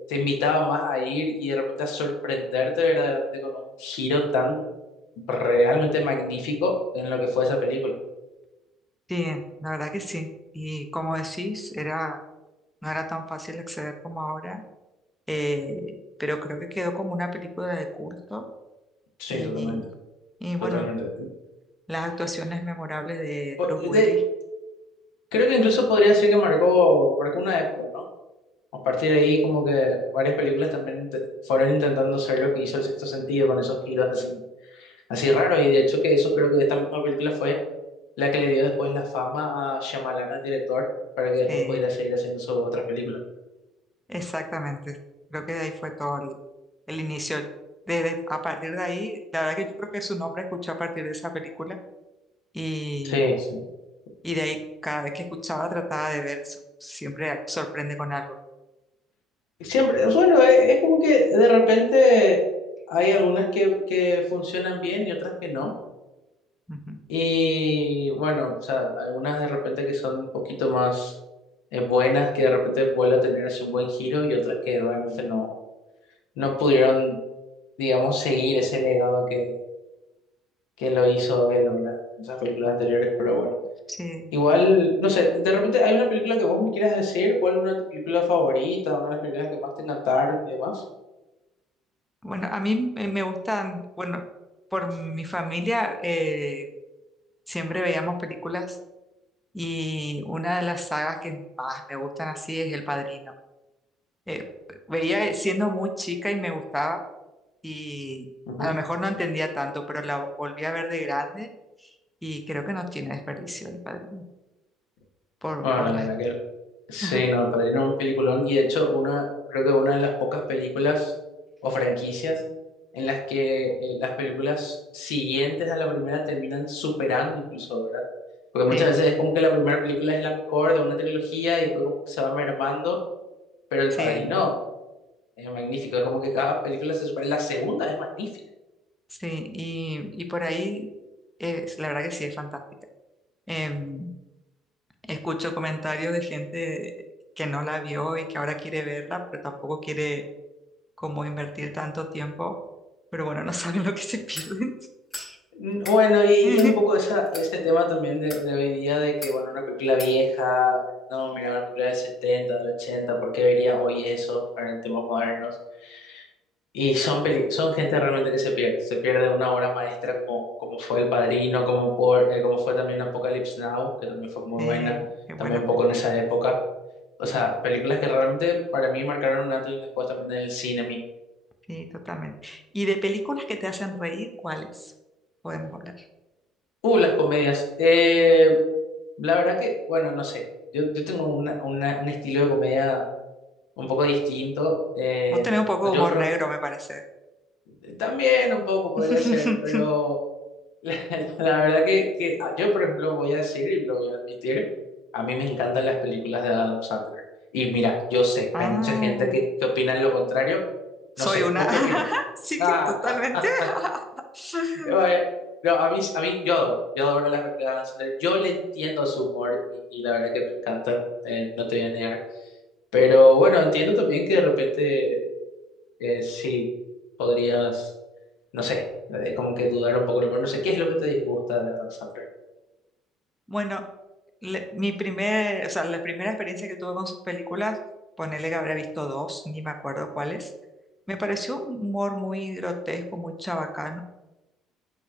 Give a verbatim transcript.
te invitaba más a ir y de repente a sorprenderte verdaderamente con un giro tan realmente magnífico en lo que fue esa película. Sí, la verdad que sí. Y como decís, era, no era tan fácil acceder como ahora, eh, pero creo que quedó como una película de culto. Sí, totalmente. Y, y bueno, Totalmente. las actuaciones memorables de Por- Bruce Willis. de- Creo que incluso podría decir que marcó, marcó una época, ¿no? A partir de ahí, como que varias películas también inte- fueron intentando hacer lo que hizo El Sexto Sentido con esos giros así, así raros. Y de hecho que eso creo que esta misma película fue la que le dio después la fama a Shyamalan, el director, para que después pudiera Sí, seguir haciendo sus otras películas. exactamente. Creo que de ahí fue todo el, el inicio. De, a partir de ahí, la verdad que yo creo que su nombre escuché a partir de esa película. Y, Sí, sí. y de ahí, cada vez que escuchaba, trataba de ver, eso. Siempre sorprende con algo. Siempre, bueno, es, es como que de repente hay algunas que, que funcionan bien y otras que no. Ujú. Y bueno, o sea, algunas de repente que son un poquito más eh, buenas, que de repente vuelve a tener así un buen giro y otras que realmente no, no pudieron, digamos, seguir ese legado que, que lo hizo él, ¿verdad? En esas películas anteriores, pero bueno. Sí. Igual, no sé, de repente hay una película que vos me quieras decir, ¿cuál es una de tus películas favoritas, una de las películas que más te encantaron y demás? Bueno, a mí me me gustan, bueno, por mi familia eh, siempre veíamos películas y una de las sagas que más me gustan así es El Padrino. Eh, veía siendo muy chica y me gustaba y a lo Ujú. mejor no entendía tanto, pero la volví a ver de grande y creo que no tiene desperdicio El Padrino por, por Bueno, la la... verdad que sí, no, El Padrino es un peliculón y de hecho una, creo que una de las pocas películas o franquicias en las que eh, las películas siguientes a la primera terminan superando incluso, ¿verdad? Porque muchas Sí, veces es como que la primera película es la mejor de una trilogía y después como que se va mermando, pero El sí, Padrino es magnífico, es como que cada película se supera, la segunda es magnífica. sí, y, y por ahí es, la verdad que sí es fantástica. Em, Escucho comentarios de gente que no la vio y que ahora quiere verla, pero tampoco quiere como invertir tanto tiempo, pero bueno, no saben lo que se pierden. Mm, Bueno, y, y es un poco esa, ese tema también de, de hoy día de que, bueno, una película vieja, no, mira, una película del setenta del ochenta, ¿por qué vería hoy eso para en tiempos modernos? Y son, peli- son gente realmente que se pierde, se pierde una obra maestra como, como fue El Padrino, como, por, eh, como fue también Apocalypse Now, que también fue muy buena, Sí, qué también buena un poco en película. esa época. O sea, películas que realmente para mí marcaron un antes y un después también en el cine mismo. Sí, totalmente. ¿Y de películas que te hacen reír, cuáles podemos hablar? Uh, las comedias. Eh, la verdad que, bueno, no sé. Yo, yo tengo una, una- un estilo de comedia un poco distinto. Vos tenés un Eh, poco de yo humor re- negro, me parece. también un poco podría ser, pero la, la verdad que, que ah, yo, por ejemplo, voy a decir y lo voy a admitir, a mí me encantan las películas de Adam Sandler. Y mira, yo sé, hay mucha gente Ah, que, que opina lo contrario. No soy sé, una. ¿vos qué opinas? Sí, Ah, totalmente. Oye, no, a mí, a mí, yo adoro, yo adoro las películas de Adam Sandler. Yo le entiendo su humor y, y la verdad que me encantan, eh, no te voy a negar. Pero bueno, entiendo también que de repente eh, sí podrías, no sé, eh, como que dudar un poco el humor. No sé, ¿qué es lo que te disgusta de Adam Sandler? Bueno, le- mi primer, o sea, la primera experiencia que tuve con sus películas, ponele que habrá visto dos, ni me acuerdo cuáles, me pareció un humor muy grotesco, muy chabacano.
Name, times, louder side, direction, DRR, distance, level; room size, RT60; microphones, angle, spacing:
voice 1, 0.1-4.6 5.3-7.9 19.2-19.8 20.6-21.3 23.6-24.1 25.3-28.0 28.8-34.4 34.8-37.6 38.2-40.9 41.2-43.2 53.0-53.6 59.6-62.4 62.9-65.7 67.1-71.1 71.7-75.5 76.4-77.2 77.8-79.5 80.8-83.5 84.3-90.8 108.5-108.7 115.6-116.3 116.9-121.1 121.6-122.4 122.9-128.0 128.5-133.0 133.7-134.6 135.4-138.3 155.5-165.5 165.8-166.2 166.7-174.9 175.4-176.6 177.2-181.0 186.8-188.6 189.2-190.4 190.7-193.0 193.8-195.5 195.8-196.3 197.8-200.2 200.8-204.6 205.1-207.2 207.5-210.6 211.2-212.0 212.6-213.4 214.9-215.2 215.6-219.6 219.9-221.0 221.2-222.2 222.9-225.3 226.0-226.7 227.2-227.9 228.5-228.8 229.1-232.2, left 2 dB, 70° left, 3 dB, 0.6 m, -23 dB
voice 2, 9.1-12.2 12.8-14.6 15.3-18.4 19.3-19.9 20.4-20.9 21.9-24.2 41.5-41.9 44.1-45.0 45.3-46.4 46.9-47.4 47.9-51.8 52.5-53.3 54.2-58.3 66.7-67.0 83.9-84.3 92.2-94.2 94.7-96.7 97.5-98.8 99.5-103.3 104.3-107.0 107.6-108.3 108.6-111.5 111.8-111.9 112.2-114.2 115.4-116.1 117.0-117.2 128.7-128.9 134.0-134.4 139.1-140.9 141.4-142.6 143.5-144.1 145.1-146.9 147.4-150.2 151.0-152.6 153.1-154.7 155.1-155.4 156.4-156.7 174.6-175.6 181.7-184.9 185.4-186.0 195.3-197.0 199.0-199.9 208.5-209.4 211.2-212.8 213.0-214.0 214.3-215.0 233.5-233.8 234.4-237.8 238.2-240.5 241.1-244.0, left 1 dB, 5° left, 5 dB, 0.5 m, -29 dB
sound 1, 154.3-154.5 155.1-155.3 155.7-156.0 156.5-156.7 157.3-157.5 158.2-158.5 159.2-159.4 160.0-160.1, left 2 dB, 25° left, 0.9 m, -37 dB
4.5 x 4.3 x 2.2 m, 1.0 s
figure-of-eight pair, 55°, 0 cm